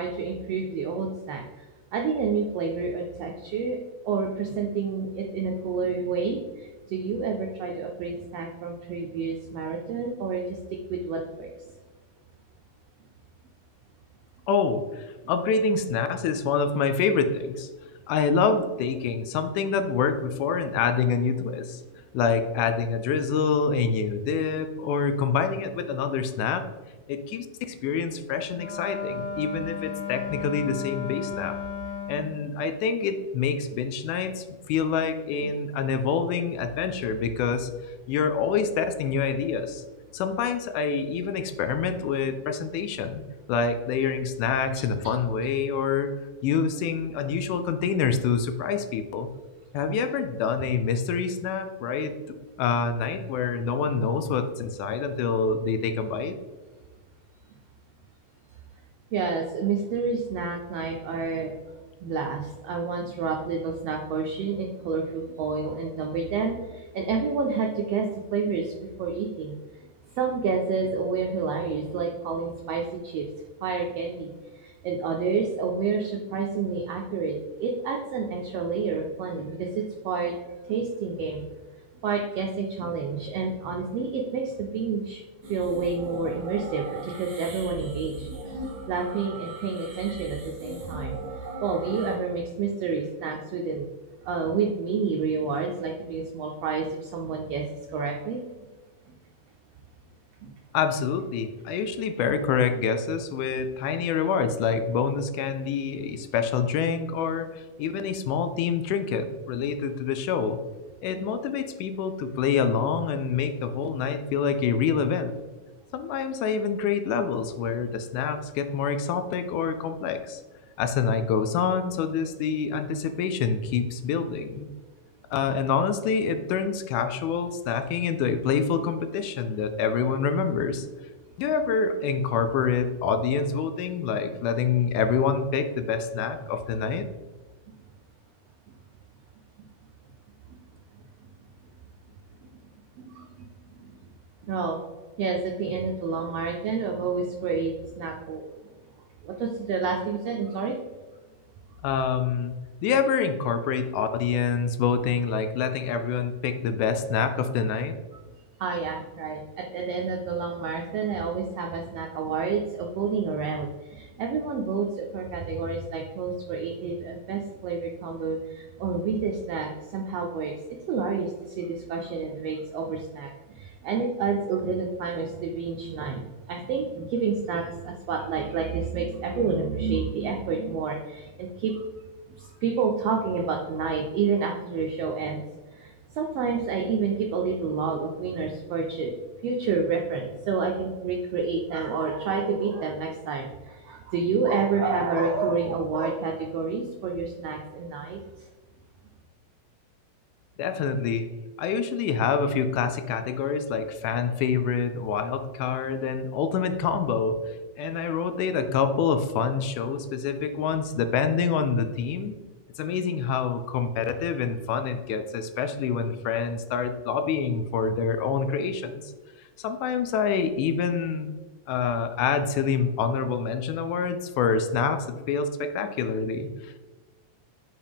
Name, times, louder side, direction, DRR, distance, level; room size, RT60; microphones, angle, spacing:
voice 1, 0.0-1.6 1.9-3.8 4.0-10.4 10.9-11.5 35.4-35.5 59.1-68.7 69.0-69.6 70.1-73.2 73.6-80.3 80.7-81.4 82.0-85.2 85.5-93.9 94.2-97.6 97.9-98.4 100.4-100.5 143.0-143.9 144.4-144.8 145.2-148.6 149.2-150.7 158.6-170.5 170.9-173.3 173.5-181.9 182.3-185.4 185.7-189.1 189.4-198.2, right 5 dB, 90° right, 1 dB, 1.4 m, -29 dB
voice 2, 14.5-17.7 18.1-21.8 22.1-26.7 27.1-31.6 32.1-37.7 38.1-39.8 40.1-43.2 43.5-46.2 46.4-49.3 49.7-52.2 52.6-56.4 100.7-110.6 111.0-115.3 115.9-120.4 120.8-124.7 125.3-130.9 131.4-137.1 151.8-152.6 152.8-158.0 200.6-201.3 201.6-212.4 212.8-219.0 219.6-221.3 221.7-226.8, left 6 dB, 85° left, 9 dB, 2.1 m, -26 dB
Wind instrument woodwind instrument, 28.5-32.4, left 7 dB, 50° left, 1.4 m, -34 dB
sound 1, 85.4-92.2, right 2 dB, 75° right, 3.6 m, -38 dB
8.7 x 4.2 x 3.5 m, 1.3 s
omnidirectional pair, 3.6 m